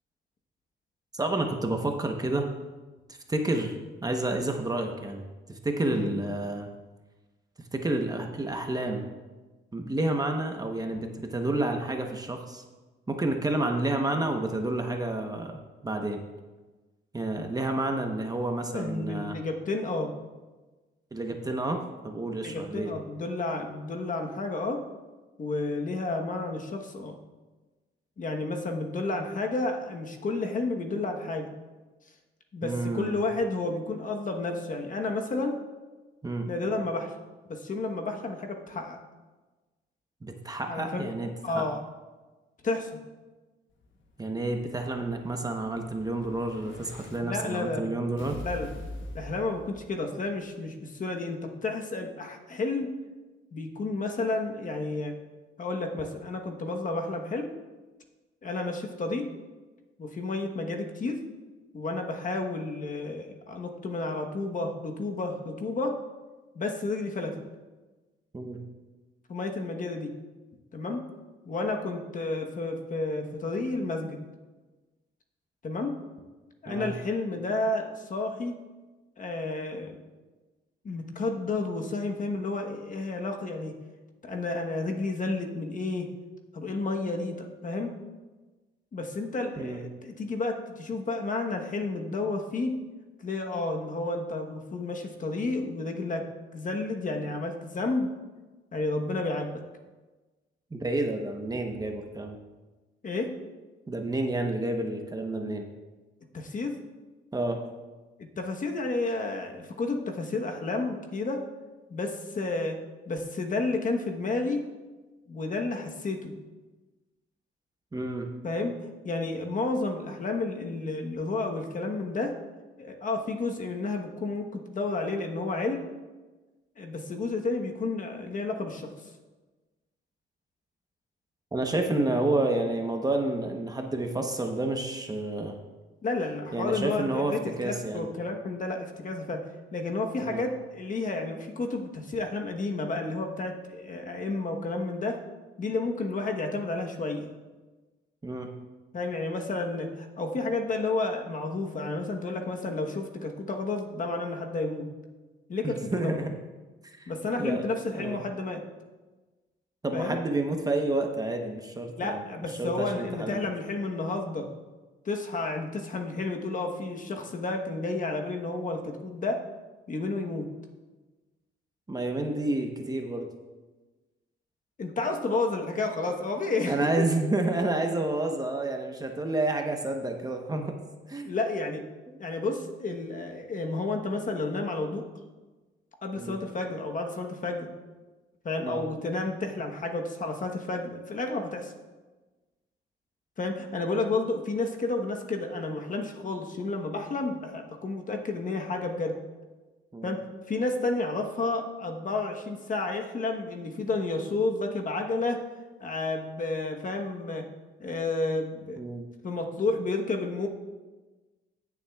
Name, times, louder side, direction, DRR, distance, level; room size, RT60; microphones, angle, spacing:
voice 1, 1.1-2.5 3.3-3.7 4.0-5.2 5.5-6.7 7.7-9.1 9.7-12.6 13.1-16.2 17.1-19.4 21.1-22.9 32.6-33.1 36.2-36.5 40.2-41.7 44.2-48.4 68.3-68.6 76.7-76.9 89.6-89.8 100.7-102.4 103.9-105.7 107.3-107.6 117.9-118.4 131.5-135.6 136.5-138.1 140.2-140.4 148.2-148.5 155.6-156.3 156.8-157.1 157.4-157.6 158.0-158.2 159.8-162.2 162.6-163.4 171.9-173.3 176.6-180.8 181.1-181.3 182.1-182.2 186.2-186.4 188.6-188.8 199.9-200.1 208.8-209.1, right 2 dB, 20° right, 4 dB, 1.0 m, -30 dB
voice 2, 18.7-20.1 22.4-24.8 25.4-27.2 28.2-31.5 32.5-35.6 36.5-37.1 37.5-39.0 40.7-41.1 41.4-41.8 42.6-42.9 47.2-47.9 48.4-48.7 49.1-52.9 53.5-55.1 55.6-57.5 58.4-59.3 60.0-61.2 61.7-66.0 66.5-67.4 69.3-70.1 70.7-71.0 71.4-74.2 75.6-75.9 76.6-78.6 79.2-80.0 80.8-83.7 84.2-86.1 86.5-88.0 88.9-92.7 93.2-96.2 96.5-98.1 98.7-99.6 103.0-103.3 106.3-106.8 108.2-111.4 111.9-112.8 113.1-114.6 115.3-116.3 118.4-118.7 119.0-122.3 122.8-125.8 126.8-128.9 132.1-132.2 136.0-139.4 139.7-145.2 145.6-147.3 148.9-154.9 155.5-156.3 157.1-158.6 159.9-160.2 162.0-164.5 165.0-169.4 169.9-170.5 174.8-176.9 181.2-181.9 182.2-185.1 186.0-187.7 188.4-191.7 193.4-199.2 200.0-200.2 200.5-205.4 205.8-207.5 207.8-208.8 209.2-210.5, left 3 dB, 40° left, 3 dB, 1.1 m, -31 dB
Explosion, 43.8-47.2 48.2-50.2, left 1 dB, 70° left, 1.4 m, -43 dB
15.5 x 7.1 x 2.4 m, 1.2 s
cardioid pair, 90°, 20 cm